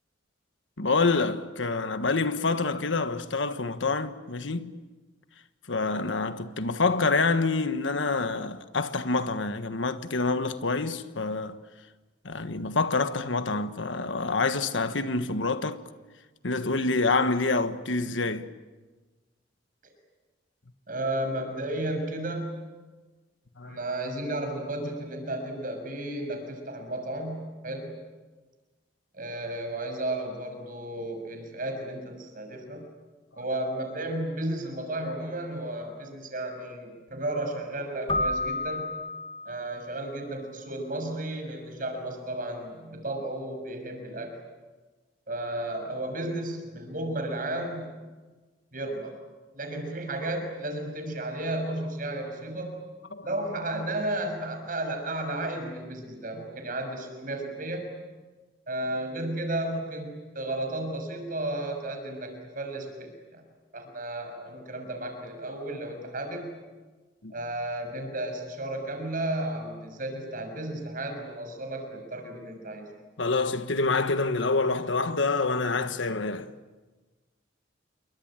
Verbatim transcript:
بقول لك انا بقالي فتره كده بشتغل في مطاعم ماشي. فانا كنت بفكر يعني ان انا افتح مطعم، يعني جمعت كده مبلغ كويس. ف يعني بفكر افتح مطعم، فعايز استفيد من خبراتك ان انت تقول لي اعمل ايه او ابتدي ازاي. آه مبدئيا كده، احنا عايزين نعرف البادجت اللي انت هتبدأ بيه انك تفتح المطعم. حلو. آه وعايز اعرف برضو الفئات اللي انت تستهدفها. هو مبدئيا بيزنس المطاعم عموما هو بيزنس، يعني تجارة شغالة كويس جدا. آه شغال جدا في السوق المصري، لأن الشعب المصري طبعا بطبعه بيحب الأكل. فهو بيزنس بالمجمل العام بيربح، لكن في حاجات لازم تمشي عليها أسس يعني بسيطة. لو حققناها هتحقق أعلى أعلى عائد من البيزنس ده، ممكن يعدي ستمية في المية. آه غير كده ممكن غلطات بسيطة تؤدي إنك تفلس وتقفل يعني. فإحنا أنا ممكن أبدأ معاك من الأول لو أنت حابب. آه نبدأ استشارة كاملة عن إزاي تفتح البيزنس لحد ما نوصلك للتارجت اللي أنت عايزه. خلاص ابتدي معايا كده من الاول، واحده واحده، وانا قاعد سامع يعني.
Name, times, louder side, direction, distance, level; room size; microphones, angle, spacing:
voice 1, 0.8-4.7 5.7-11.6 12.2-15.8 16.4-18.5 23.6-23.8 53.1-53.2 67.2-67.5 73.2-76.5, left 3 dB, 90° left, 1.4 m, -27 dB
voice 2, 20.9-22.6 23.7-28.0 29.1-32.9 33.3-38.9 39.4-44.3 45.3-48.0 48.7-49.1 49.5-52.8 53.2-57.9 58.7-63.4 63.7-66.5 67.3-72.9, right 1 dB, 45° right, 6.4 m, -33 dB
Keyboard (musical), 38.1-39.9, left 1 dB, 30° left, 1.3 m, -31 dB
28.0 x 23.5 x 8.9 m
head